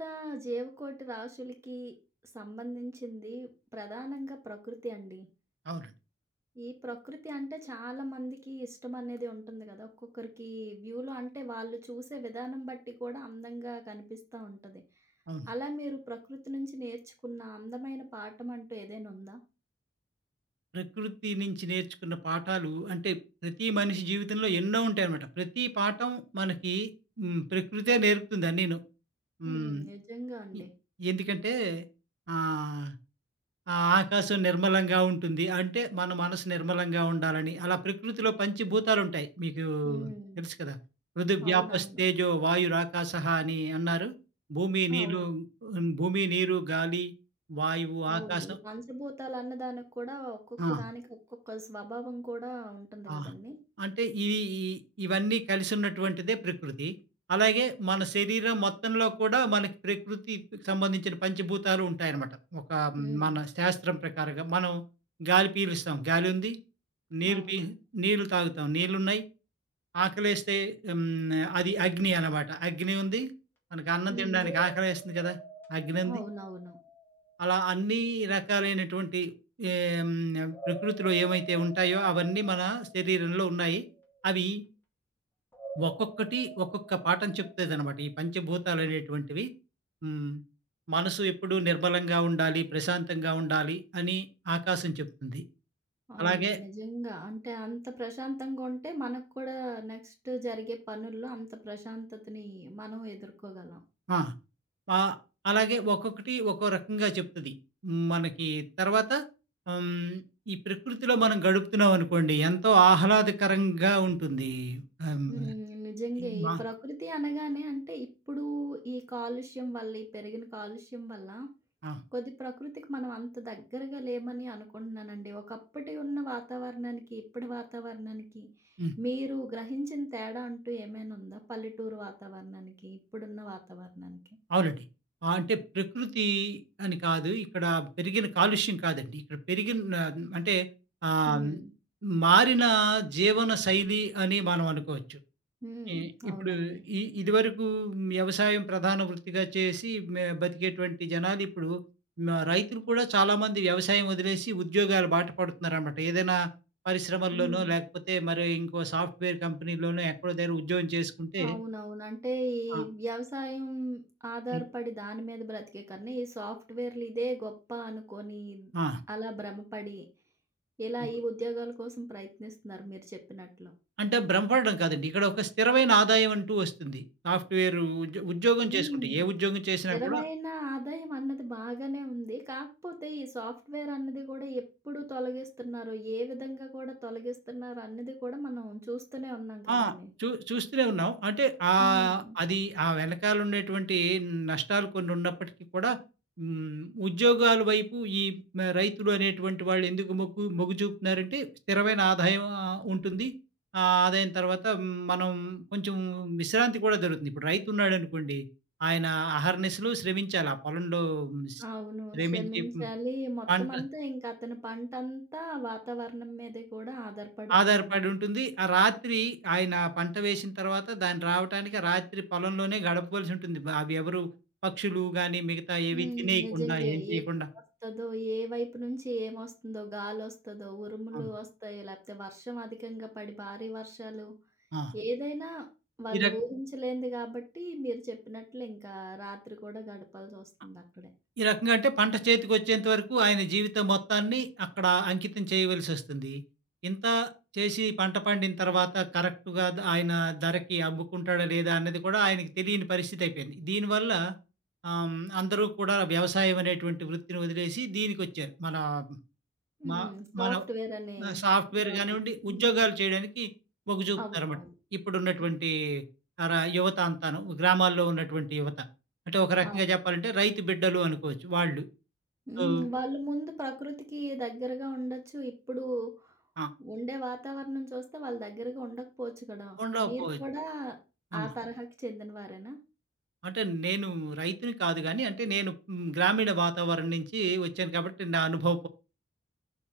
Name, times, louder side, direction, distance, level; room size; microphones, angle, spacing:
voice 1, 0.0-2.0 2.3-5.3 6.6-9.9 10.1-14.8 15.5-19.4 29.4-30.7 39.8-40.5 41.4-42.0 44.9-45.2 48.1-51.2 51.5-53.6 63.0-63.4 67.2-67.7 74.1-74.6 76.0-76.8 96.1-103.8 115.3-121.5 122.1-134.2 141.3-141.7 145.6-146.8 157.3-157.8 161.4-168.7 169.1-170.1 170.8-173.7 178.7-179.4 179.9-190.1 191.8-192.4 211.6-218.0 225.9-227.2 227.8-234.3 234.9-235.7 236.0-241.1 259.8-262.2 262.5-262.9 264.2-264.7 265.4-265.5 269.6-269.8 272.5-276.3 276.8-281.0 281.3-282.8, right 1 dB, 15° right, 0.8 m, -38 dB
voice 2, 20.7-26.9 27.2-28.8 29.4-29.9 30.5-30.6 31.0-31.8 32.3-32.9 33.7-40.1 40.4-40.8 41.2-44.1 44.5-47.1 47.5-48.6 50.6-50.8 53.1-53.3 53.8-56.9 57.3-64.8 65.2-66.6 67.1-69.2 69.9-73.3 73.7-75.4 75.7-76.2 77.4-79.3 79.6-83.8 84.2-84.6 85.8-89.5 90.0-90.4 90.9-95.4 96.2-96.6 104.1-104.3 104.9-105.2 105.4-107.5 107.8-109.2 109.7-115.5 116.2-116.6 121.8-122.0 128.8-128.9 134.5-134.8 135.2-140.7 141.0-141.6 142.0-145.2 145.9-151.8 152.2-156.5 156.8-161.6 162.7-162.8 164.5-164.6 168.7-169.0 174.0-180.2 189.7-189.9 190.2-196.0 196.4-203.3 203.7-208.4 208.8-211.6 212.1-212.9 213.5-213.8 217.5-224.3 224.6-227.5 231.1-231.3 234.7-234.9 236.1-236.3 241.4-246.4 246.8-254.4 254.8-259.1 259.8-260.6 261.2-263.5 263.9-264.6 264.9-266.0 266.4-268.7 269.3-271.9 272.6-272.9 276.6-276.7 279.8-280.4 281.3-281.5 283.4-288.9, right 4 dB, 65° right, 0.7 m, -28 dB
sound 1, 74.4-77.4 80.5-83.8 85.5-88.3, right 3 dB, 10° left, 0.9 m, -44 dB
6.5 x 2.8 x 5.7 m
head